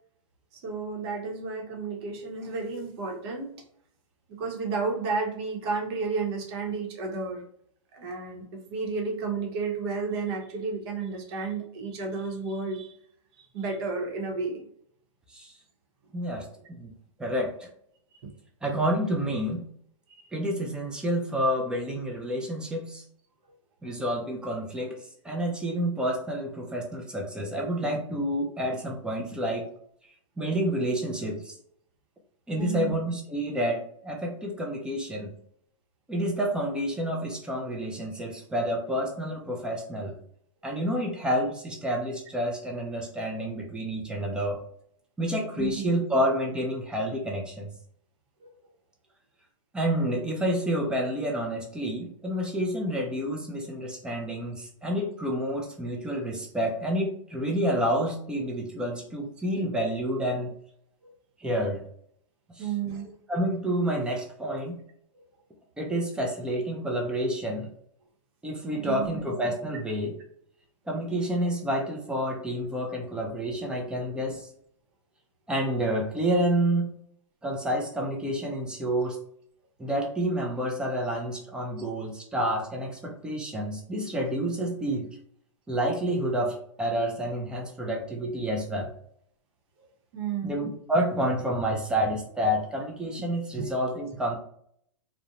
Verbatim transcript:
So that is why communication is very important, because without that we can't really understand each other. And if we really communicate well, then actually we can understand each other's world better in a way. Yes, correct. According to me, it is essential for building relationships, resolving conflicts, and achieving personal and professional success. I would like to add some points like building relationships. In this, I want to say that effective communication, it is the foundation of strong relationships, whether personal or professional. And you know, it helps establish trust and understanding between each another, which are crucial for maintaining healthy connections. And if I say openly and honestly, conversation reduces misunderstandings and it promotes mutual respect and it really allows the individuals to feel valued and heard. Mm. Coming to my next point, it is facilitating collaboration. If we talk in professional way, communication is vital for teamwork and collaboration, I can guess. And uh, clear and concise communication ensures that team members are aligned on goals, tasks, and expectations. This reduces the likelihood of errors and enhance productivity as well. The Mm. third point from my side is that communication is resolving conflict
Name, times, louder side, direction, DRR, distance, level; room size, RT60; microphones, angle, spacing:
voice 1, 0.5-3.5 4.4-7.4 7.9-12.9 13.5-14.6 18.2-18.3 20.1-20.3 32.5-32.9 45.5-46.0 48.4-48.5 62.6-63.1 68.8-69.1 90.1-90.5 93.6-93.7, right 4 dB, 50° right, 1 dB, 0.8 m, -32 dB
voice 2, 16.1-16.5 16.8-16.9 17.2-17.7 18.6-19.6 20.3-23.0 23.8-25.0 25.2-29.7 30.4-31.6 32.5-35.3 36.1-40.2 40.6-44.6 45.2-47.7 49.7-60.5 61.4-61.8 62.6-62.7 63.3-64.7 65.8-67.7 68.4-70.1 70.9-74.5 75.5-76.9 77.4-79.2 79.8-85.1 85.7-88.9 90.4-94.4, equal, 5° right, 0 dB, 0.4 m, -29 dB
2.4 x 2.0 x 2.8 m, 0.68 s
hypercardioid pair, 135°, 17 cm